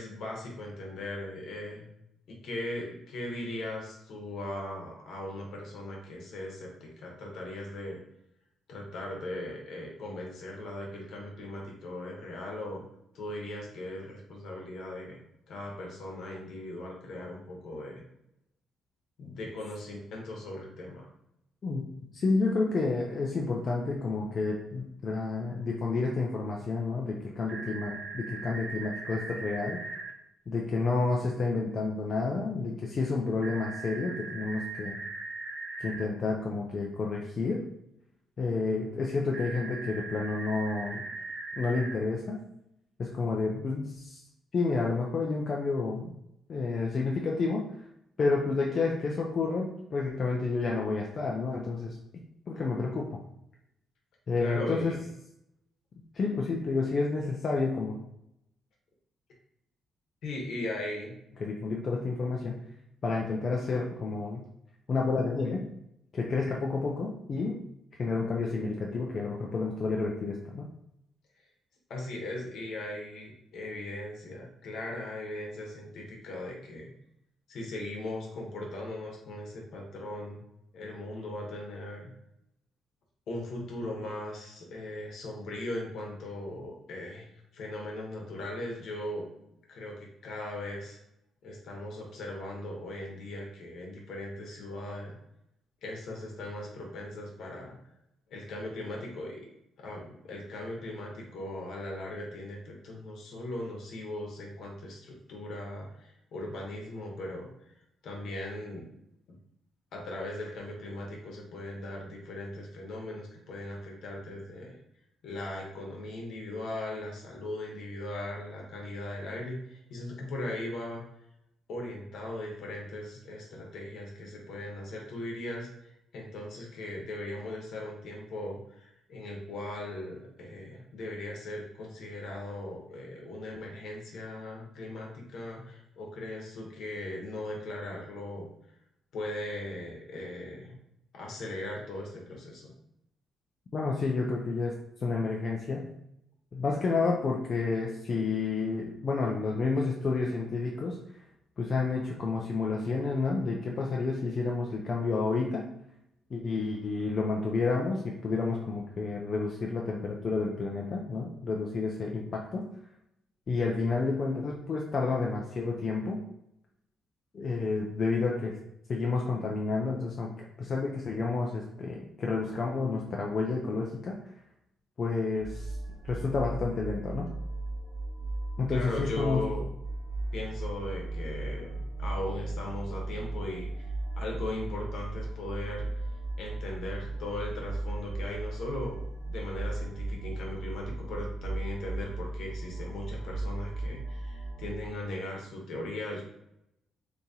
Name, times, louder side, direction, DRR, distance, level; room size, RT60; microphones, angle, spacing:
voice 1, 0.0-1.9 2.3-8.0 8.7-12.8 13.1-15.2 15.5-18.0 19.2-21.1 54.4-55.1 60.2-61.1 71.9-76.9 77.5-80.4 80.7-82.1 83.3-87.3 87.5-89.3 89.7-91.0 91.4-95.1 95.8-97.8 98.3-99.5 99.8-107.7 108.0-108.9 109.9-114.8 115.2-121.0 121.7-138.5 139.1-140.7 141.1-142.7 178.7-179.7 180.3-183.9 184.1-185.9 186.4-196.2, left 1 dB, 70° left, -1 dB, 1.0 m, -39 dB
voice 2, 22.1-29.9 30.5-35.0 35.8-37.6 38.4-41.0 41.6-42.4 43.0-44.2 44.5-46.1 46.5-47.7 48.2-53.2 54.3-55.0 56.1-58.0 61.4-62.6 63.0-64.4 64.9-65.7 66.1-67.6 68.0-70.7 143.7-144.7 145.0-145.9 146.5-151.0 151.6-155.7 156.3-162.7 163.5-166.2 167.3-168.6 168.9-174.2 175.0-175.7 176.0-177.3 178.6-179.5, left 4 dB, 45° left, -1 dB, 0.4 m, -30 dB
sound 1, 27.5-30.1 33.4-36.0 39.3-41.9, right 3 dB, 45° right, 0.5 m, -39 dB
sound 2, 175.4-194.9, right 2 dB, 10° right, 1.0 m, -36 dB
2.9 x 2.7 x 3.7 m, 0.78 s
cardioid pair, 90°, 0 cm